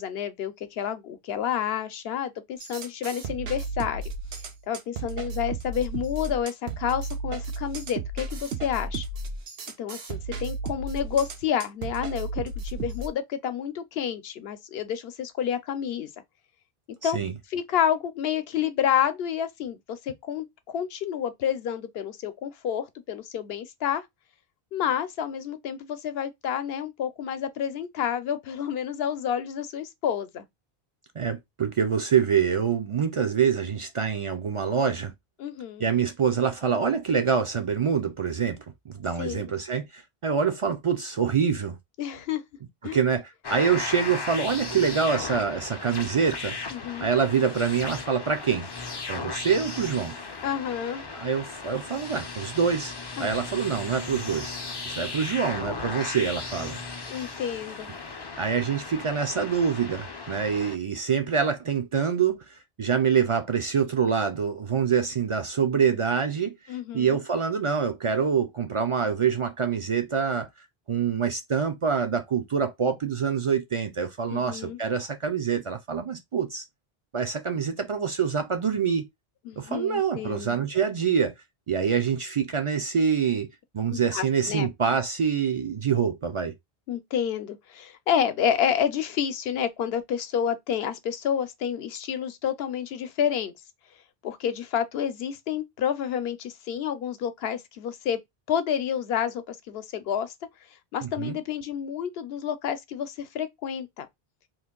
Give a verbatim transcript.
né, ver o que que ela o que ela acha. "Ah, eu tô pensando, a gente vai nesse aniversário. Tava pensando em usar essa bermuda ou essa calça com essa camiseta. O que que você acha?" Então, assim, você tem como negociar, né? "Ah, não, eu quero de bermuda porque tá muito quente, mas eu deixo você escolher a camisa." Então, Sim. fica algo meio equilibrado e, assim, você con continua prezando pelo seu conforto, pelo seu bem-estar, mas, ao mesmo tempo, você vai estar, né, um pouco mais apresentável, pelo menos aos olhos da sua esposa. É, porque você vê, eu muitas vezes a gente está em alguma loja e Uhum. a minha esposa ela fala: "Olha que legal essa bermuda", por exemplo, vou dar um Sim. exemplo assim, aí eu olho e falo: "Putz, horrível", porque, né, aí eu chego e eu falo: "Olha que legal essa essa camiseta", Uhum. aí ela vira para mim e ela fala: "Para quem? Para você ou para o João?" Aham. Aí eu f aí eu falo: "Ué, para os dois". Aí ela falou: "Não, não é para os dois, isso é para o João, não é para você", ela fala. Entendo. Aí a gente fica nessa dúvida, né, e e sempre ela tentando já me levar para esse outro lado, vamos dizer assim, da sobriedade, e eu Uhum. falando: "Não, eu quero comprar uma", eu vejo uma camiseta com uma estampa da cultura pop dos anos oitenta, eu falo: "Nossa, eu Uhum. quero essa camiseta", ela fala: "Mas putz, mas essa camiseta é para você usar para dormir". Eu falo: Uhum, "Não, é para usar entendo. no dia a dia". E aí a gente fica nesse, vamos dizer assim, Impasse, nesse né? impasse de roupa, vai. Entendo. É é é é difícil, né, quando a pessoa tem as pessoas têm estilos totalmente diferentes, porque de fato existem, provavelmente sim, alguns locais que você poderia usar as roupas que você gosta, mas também Uhum. depende muito dos locais que você frequenta.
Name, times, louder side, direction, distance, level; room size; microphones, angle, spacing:
voice 1, 0.0-4.0 4.7-9.0 9.8-16.1 17.0-17.2 17.5-24.1 24.7-30.5 35.4-35.9 39.2-39.5 42.0-42.4 42.8-43.0 46.7-47.1 50.4-51.0 53.2-53.3 57.1-57.9 66.7-67.2 74.3-74.8 79.4-80.6 83.9-84.7 86.9-93.5 94.2-98.2 98.5-100.3 100.9-104.1, left 9 dB, 75° left, 0.8 m, -29 dB
sound 1, 2.6-13.1, right 3 dB, 80° right, 0.9 m, -34 dB
voice 2, 17.0-17.3 31.2-35.1 35.8-41.8 42.9-46.6 47.0-48.7 49.1-50.1 51.1-54.6 54.8-56.8 58.4-70.5 70.9-76.6 77.1-79.1 79.6-81.3 81.7-83.5 83.7-86.5 101.0-101.4, right 6 dB, 55° right, 0.3 m, -26 dB
sound 2, 43.4-60.8, left 4 dB, 40° left, 0.4 m, -36 dB
3.0 x 2.5 x 3.6 m
omnidirectional pair, 1.0 m